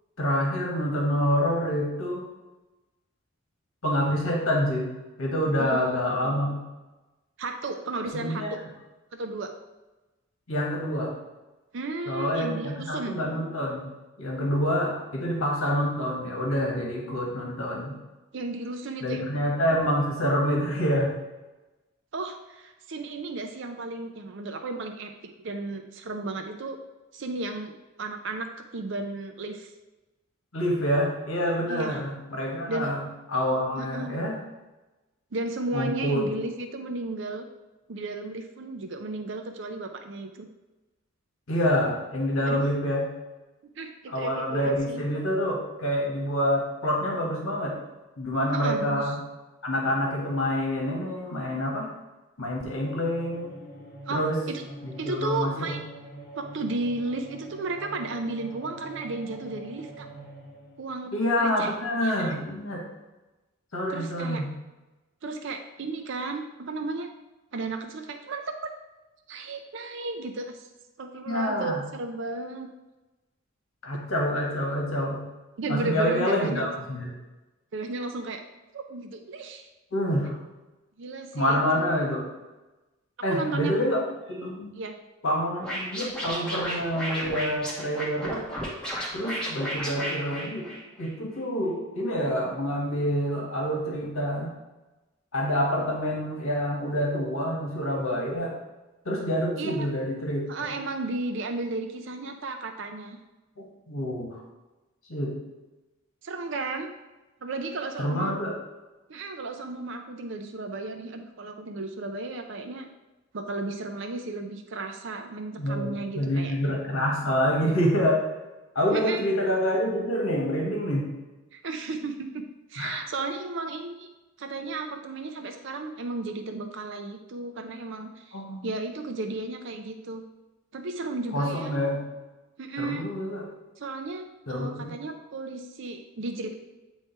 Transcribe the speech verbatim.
Terakhir nonton horor itu Pengabdi Setan sih. Itu udah Hmm. agak lama. Satu, penghabisan satu Itunya atau dua. yang kedua. Kalau Hmm, yang yang yang satu disusun. nggak nonton. Yang kedua itu dipaksa nonton. Ya udah jadi ikut nonton. Yang dirusun itu Dan ya. ternyata emang seserem itu ya. Oh, scene ini gak sih yang paling, yang menurut aku yang paling epic dan serem banget itu scene yang anak-anak ketiban lift. Live ya. Iya Iya, benar. Mereka dan awalnya heeh. ya Dan semuanya yang di ngumpul. lift itu meninggal. Di dalam lift pun juga meninggal kecuali bapaknya itu. Iya, yang di dalam Aduh, lift ya. itu Awal epic banget dari sih. scene itu tuh kayak dibuat plotnya bagus banget. Gimana Heeh, mereka bagus. anak-anak itu main ini, main apa? Main cengkling, Oh, terus itu itu tuh disuruh masuk. main waktu di lift itu tuh mereka pada ambilin uang karena ada yang jatuh dari lift, Kak. Uang Iya, receh, ya bener, kan? ingat. Sorry, Terus sorry. kayak terus kayak ini kan, apa namanya? Ada anak kecil kayak teman-teman naik naik gitu. Astagfirullah, itu Ya, serem banget. kacau, kacau, kacau. Dan Langsung bener-bener geleng-geleng darahnya kita habisnya. darahnya langsung kayak "Tuh," gitu. Ih, Uh, gila sih itu. kemana-mana itu. Aku Eh, nontonnya B T W pun Kak, film ya. Paman ini aku pernah lihat trailernya, terus baca-baca lagi, itu tuh ini ya mengambil alur cerita ada apartemen yang udah tua di Surabaya, terus diadopsi Iya, tuh dari cerita. heeh, emang di diambil dari kisah nyata katanya. Uh, shit, Serem kan? Apalagi kalau serem seumpama banget Kak. mm, kalau seumpama aku tinggal di Surabaya nih. Aduh, kalau aku tinggal di Surabaya ya kayaknya bakal lebih serem lagi sih, lebih kerasa Oh, mencekamnya gitu lebih kayaknya. berkerasa lagi ya. Aku denger Mm-mm. cerita kakak aja bener nih, merinding nih. Soalnya emang ini katanya apartemennya sampai sekarang emang jadi terbengkalai gitu karena emang ya Oh, itu kejadiannya kayak gitu. Tapi serem juga ya. kosong ya. Mm-mm. Serem juga Kak. Soalnya Serem eh, juga. katanya polisi dicerit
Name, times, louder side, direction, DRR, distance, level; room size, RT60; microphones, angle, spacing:
voice 1, 0.2-2.3 3.8-4.9 5.2-6.6 8.1-8.5 10.5-11.1 12.1-13.9 14.2-18.0 19.0-21.1 30.5-34.4 35.7-36.4 41.5-43.1 44.1-47.8 48.2-49.2 49.6-51.9 52.4-53.5 54.1-54.4 54.8-55.7 61.1-62.8 63.7-64.5 71.3-71.8 73.8-75.2 75.7-77.1 79.9-80.4 81.3-82.2 83.2-84.7 85.2-88.4 89.1-90.7 91.0-94.5 95.3-98.5 99.0-100.4 103.6-104.4 105.1-105.3 108.0-108.5 115.6-118.3 118.7-121.1 122.8-123.0 128.3-128.7 131.3-132.0 132.8-133.4 134.5-134.9, equal, 75° left, -1 dB, 1.3 m, -27 dB
voice 2, 5.6-6.5 7.4-8.6 9.1-9.5 11.7-13.2 18.3-19.2 22.1-25.1 25.4-26.8 27.1-29.7 31.7-32.0 32.7-32.9 33.8-34.1 35.3-37.5 37.9-40.5 42.5-42.6 43.8-45.0 48.5-49.1 54.1-54.6 55.0-55.8 56.4-60.1 60.8-61.1 61.4-61.7 62.0-62.4 63.9-64.4 65.2-67.1 67.5-68.7 69.3-70.7 71.0-72.7 75.6-76.7 77.7-78.4 78.7-79.7 81.0-81.8 83.3-83.7 84.8-85.0 99.6-99.9 100.5-103.2 106.2-106.9 107.4-108.3 109.1-112.9 113.3-116.5 118.9-119.2 121.5-122.4 122.7-124.1 124.4-130.2 130.7-131.7 132.6-133.1 133.8-136.5, right 3 dB, 60° right, 5 dB, 0.5 m, -34 dB
sound 1, 52.7-60.9, right 1 dB, 45° left, 1.1 m, -45 dB
Scratching (performance technique), 85.6-91.1, equal, 5° left, 1.6 m, -33 dB
8.6 x 3.2 x 4.4 m, 1.1 s
head